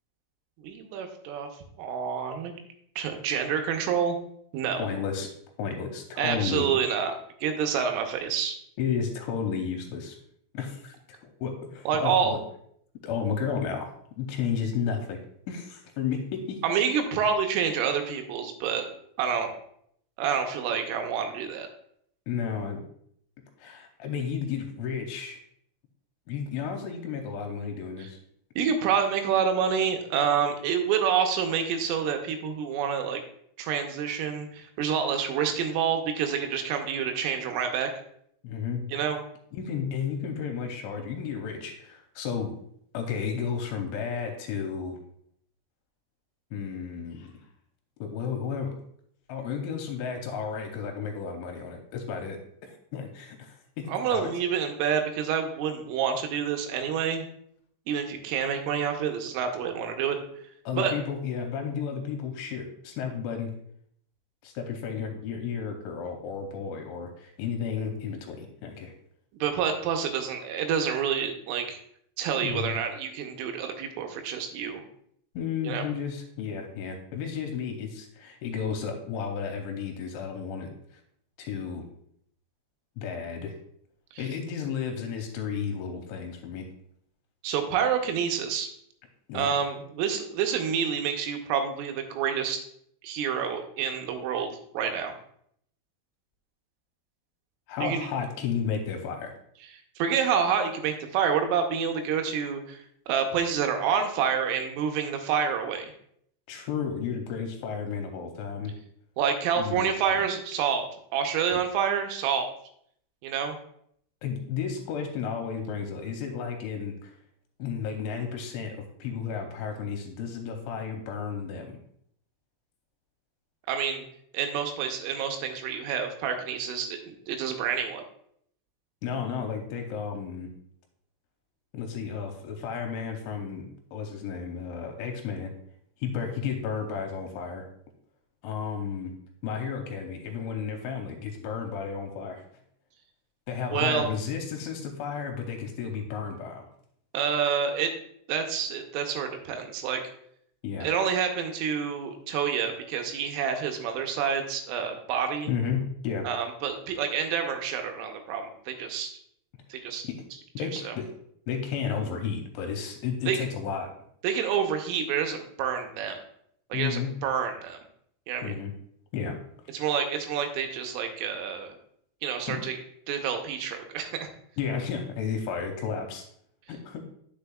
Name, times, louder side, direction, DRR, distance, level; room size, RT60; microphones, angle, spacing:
voice 1, 0.6-1.5 1.8-2.5 3.0-4.2 4.5-4.8 6.2-7.1 7.4-8.6 11.9-12.4 16.6-18.9 19.2-19.5 20.2-21.7 28.0-28.1 28.6-33.2 33.6-37.9 38.9-39.2 53.9-57.2 57.9-60.2 60.7-60.9 69.4-71.8 72.2-74.8 75.6-75.9 84.1-84.2 87.4-88.7 89.3-92.6 93.0-95.1 97.8-98.1 100.0-102.8 103.1-105.9 109.2-110.9 111.1-112.5 113.2-113.6 123.7-124.1 124.3-128.0 143.7-144.1 147.1-147.9 148.3-150.0 150.8-155.5 156.2-159.2 159.7-160.0 160.7-161.0 163.3-163.4 164.2-166.2 166.7-167.8 168.3-168.6 169.7-171.7 172.2-172.8 173.1-174.3, right 7 dB, 85° right, 5 dB, 3.4 m, -28 dB
voice 2, 4.8-5.3 5.6-6.7 8.8-10.2 10.5-12.4 13.0-13.9 14.2-15.2 15.5-16.6 22.3-22.8 23.6-25.4 26.3-28.2 38.4-38.9 39.5-42.5 42.9-45.0 46.5-47.4 48.0-48.8 49.3-54.3 60.7-63.5 64.4-68.9 72.4-72.8 75.3-80.7 81.4-81.8 83.0-83.6 84.2-86.7 89.3-89.5 97.7-99.3 106.5-108.7 109.6-110.2 111.5-111.6 114.2-117.1 117.6-121.8 129.0-130.5 131.7-135.5 136.0-137.7 138.4-139.1 139.4-142.4 143.5-146.6 150.6-150.9 155.5-156.3 160.0-160.2 160.5-161.1 161.5-163.9 166.7-167.1 168.4-168.7 169.1-169.4 172.5-172.6 174.6-176.2 176.7-177.0, left 6 dB, 80° left, 3 dB, 3.0 m, -32 dB
9.9 x 6.9 x 2.3 m, 0.69 s
omnidirectional pair, 5.7 m